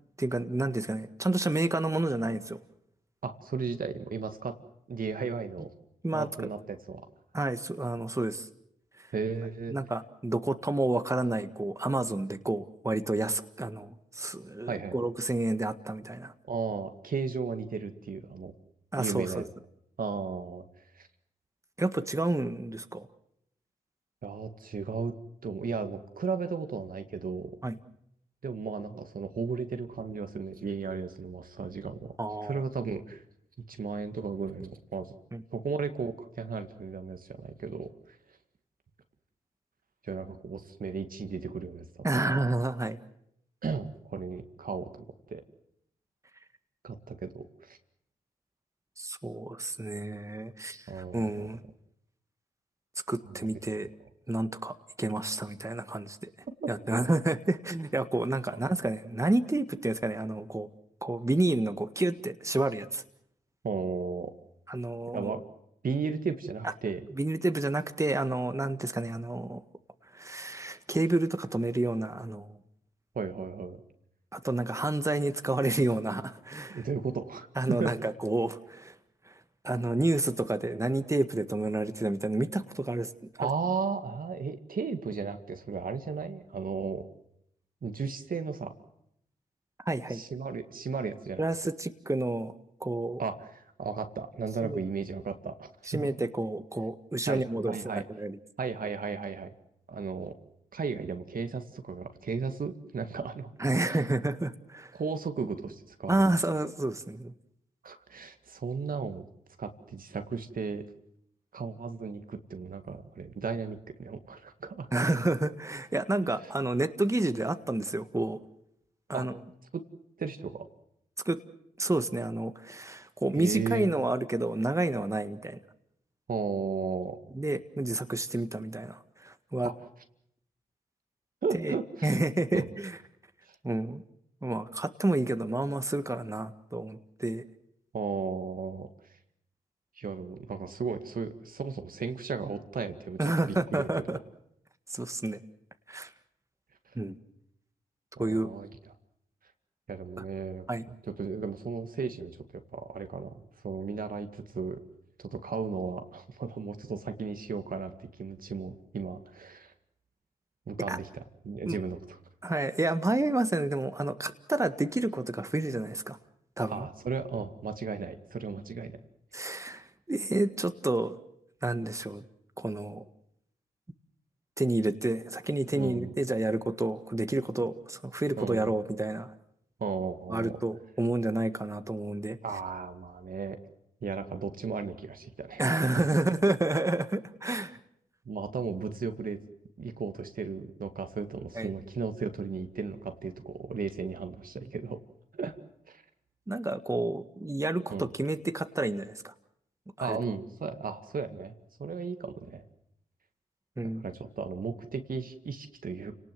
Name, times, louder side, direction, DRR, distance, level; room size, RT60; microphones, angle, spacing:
voice 1, 0.2-2.6 6.0-6.3 7.3-8.5 9.7-16.3 18.9-19.5 21.8-23.1 27.6-27.8 32.2-32.6 35.3-35.4 42.0-43.0 49.0-51.6 53.1-53.9 54.3-56.3 56.7-60.7 61.0-63.0 64.7-65.4 67.2-69.6 70.1-72.6 74.3-76.8 77.6-78.9 79.3-79.4 79.6-83.1 83.4-83.5 89.9-90.2 91.4-92.5 92.8-93.2 94.6-94.8 95.9-98.4 103.6-104.9 106.1-107.3 114.9-118.4 119.1-119.3 121.3-121.4 121.8-125.6 127.3-129.7 131.5-131.7 132.0-133.0 133.6-134.0 134.4-137.4 143.2-144.2 144.9-145.4 145.9-146.1 147.0-147.2 148.2-148.5 150.7-150.8 160.9-161.0 161.7-161.8 162.4-166.2 166.6-166.9 169.3-171.2 171.6-172.2 172.6-173.0 174.6-179.3 180.3-182.4 185.6-187.8 191.6-191.7 196.5-199.3 200.0-200.2 203.8-204.0, right 2 dB, 20° right, 9 dB, 1.7 m, -30 dB
voice 2, 3.2-4.6 4.9-5.7 6.1-7.0 9.1-9.8 14.7-15.0 16.5-18.5 19.0-19.4 20.0-20.6 20.9-21.1 24.2-25.1 25.4-27.5 28.4-32.1 32.4-33.2 33.7-35.1 35.5-38.2 40.0-42.3 43.6-45.4 46.8-47.8 50.9-51.5 53.2-53.5 56.6-56.7 63.6-64.3 65.1-65.4 65.8-67.0 73.2-73.8 76.7-77.9 83.4-87.0 87.8-88.7 90.1-91.5 93.2-96.1 97.3-98.0 98.6-99.5 99.9-100.3 100.7-103.5 103.8-104.0 104.9-106.4 107.8-109.2 109.6-110.8 111.5-114.9 116.2-116.5 119.1-119.2 119.7-119.8 120.2-120.6 123.3-123.9 126.3-127.2 129.6-129.7 131.4-132.2 132.5-132.7 133.5-133.6 137.9-138.9 140.0-143.9 148.2-148.8 149.9-152.3 152.7-154.8 155.2-159.7 160.7-162.2 166.7-168.9 175.7-176.1 178.4-178.7 179.8-180.6 182.4-183.6 184.0-185.6 185.9-186.0 188.3-189.4 189.8-195.0 195.3-195.6 195.9-196.0 197.9-198.1 200.0-202.6 204.0-206.1, right 5 dB, 60° right, 8 dB, 2.1 m, -35 dB
29.5 x 19.0 x 7.9 m, 0.75 s
supercardioid pair, 45°, 16 cm